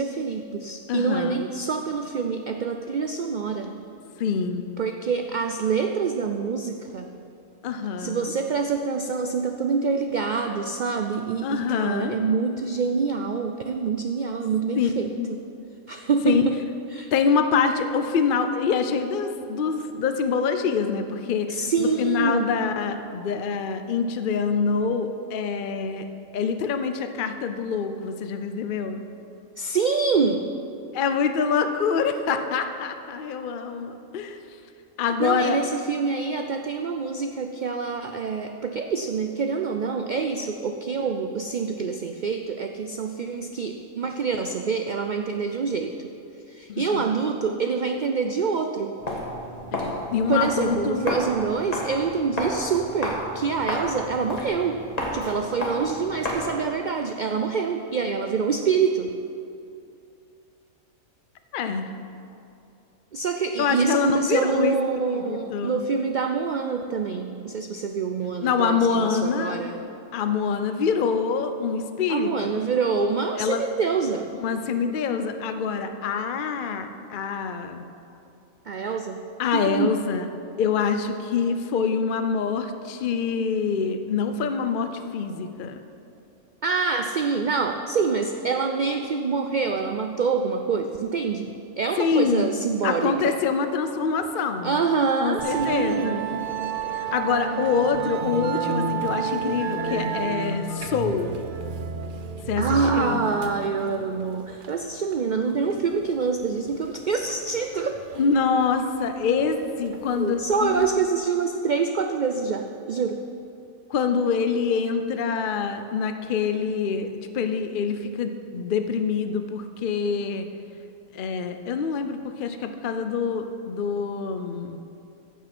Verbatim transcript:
preferidos. Uhum. E não é nem só pelo filme, é pela trilha sonora. Sim. Porque as letras da música, uhum. se você presta atenção, assim, tá tudo interligado, sabe? E, uhum. e cara, é muito genial. É muito genial, é muito bem Sim. feito. Sim. Tem uma parte, o final, e é cheio dos, dos, das simbologias, né? Porque Sim. no final da, da Into the Unknown é, é literalmente a carta do louco. Você já percebeu? Sim! É muito loucura. Eu amo. Agora... Não, e nesse filme aí até tem uma música que ela... É... Porque é isso, né? Querendo ou não, é isso. O que eu sinto que eles têm feito é que são filmes que uma criança vê, ela vai entender de um jeito. E um adulto, ele vai entender de outro. E um Por exemplo, no Frozen dois, eu entendi super que a Elsa, ela morreu. Tipo, ela foi longe demais pra saber a verdade. Ela morreu. E aí ela virou um espírito. É. Só que eu acho que ela não virou no, no filme da Moana também. Não sei se você viu o Moana. Não, a Moana. A Moana virou um espírito. A Moana virou uma ela, semideusa. Uma semideusa. Agora, a, a... A Elsa? A Elsa, eu acho que foi uma morte... Não foi uma morte física. Ah, sim, não. Sim, mas ela meio que morreu. Ela matou alguma coisa, entende? É uma sim, coisa simbólica. Aconteceu uma transformação. Aham, com certeza. Sim. Agora, o outro, o último, assim, que eu acho incrível, que é, é Soul. Você assistiu? Ah, eu não... Eu assisti, menina. Não tem um filme que lança da Disney que eu tenha assistido. Nossa, esse, quando... Soul, eu acho que assisti umas três, quatro vezes já, juro. Quando ele entra naquele... Tipo, ele, ele fica deprimido porque... É, eu não lembro porque, acho que é por causa do... do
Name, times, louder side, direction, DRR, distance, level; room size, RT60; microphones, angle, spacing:
voice 1, 0.0-3.8 4.8-7.1 8.0-15.4 15.9-16.6 16.9-17.1 21.5-22.5 29.6-30.5 35.2-46.0 46.5-49.0 50.3-54.8 55.1-59.2 63.1-69.8 72.1-74.3 78.7-79.2 79.5-80.0 86.6-91.5 91.8-93.4 94.6-96.2 102.6-108.0 110.1-113.2, right 5 dB, 80° right, 5 dB, 0.4 m, -26 dB
voice 2, 0.9-1.4 4.2-4.7 7.6-8.3 11.4-12.2 14.8-15.4 16.2-16.4 17.1-26.1 26.3-29.0 30.9-34.4 35.0-35.6 46.7-47.2 49.7-51.2 61.5-61.9 63.6-64.8 65.1-65.8 68.4-69.6 70.1-72.6 73.4-73.6 74.4-77.9 79.4-80.3 80.6-85.8 92.0-92.5 92.8-94.8 95.2-96.2 97.1-101.3 102.5-103.2 108.2-110.9 113.9-120.5 121.1-124.8, left 5 dB, 55° left, 8 dB, 0.6 m, -25 dB
Walk footsteps, 49.0-56.6, left 1 dB, 30° left, 1.6 m, -32 dB
Musical instrument, 95.4-110.9, right 5 dB, 50° right, 0.7 m, -32 dB
15.0 x 5.6 x 6.0 m, 2.7 s
omnidirectional pair, 1.4 m